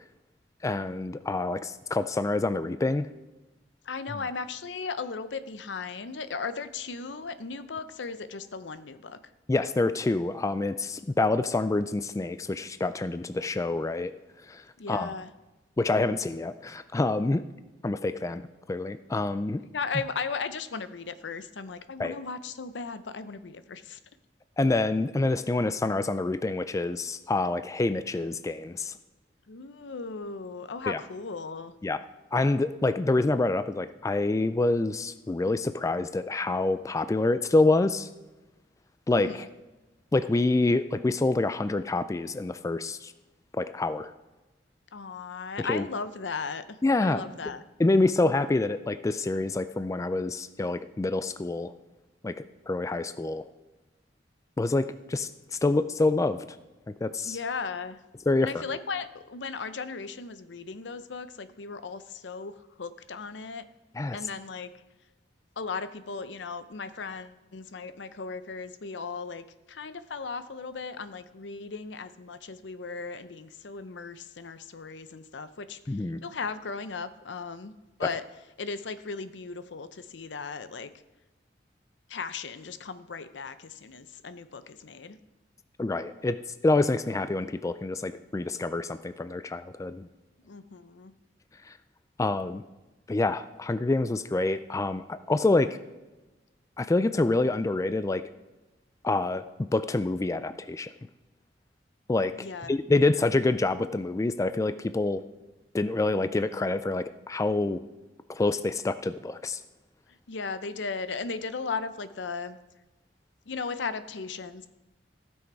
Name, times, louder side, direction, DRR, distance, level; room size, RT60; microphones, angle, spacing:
voice 1, 0.6-3.1 9.5-14.1 14.5-14.6 14.9-15.1 15.8-17.4 17.8-18.4 18.7-19.6 22.0-22.1 24.6-28.9 30.9-31.0 31.8-32.0 32.3-38.1 39.1-39.5 40.1-43.1 43.6-44.1 45.6-45.8 46.8-47.2 47.8-51.7 52.2-53.4 54.6-55.3 55.6-56.4 57.0-57.4 58.3-58.5 64.0-64.2 75.9-76.2 85.8-86.4 86.6-90.1 92.2-92.6 93.1-95.8 96.8-98.2 99.0-99.4 99.7-100.9 102.1-102.3 102.7-105.2 105.7-107.8 108.3-109.6, left 2 dB, 15° left, 12 dB, 0.3 m, -26 dB
voice 2, 3.8-9.2 14.8-15.3 19.7-24.0 29.5-31.7 39.1-39.5 44.9-46.6 47.0-47.6 57.2-58.0 58.4-63.6 64.1-64.7 65.6-77.7 78.0-78.2 78.6-80.9 82.1-85.2 90.4-91.1 102.4-102.7 110.1-112.6 113.5-114.7, left 4 dB, 75° left, 12 dB, 0.6 m, -36 dB
15.0 x 6.3 x 4.7 m, 1.1 s
head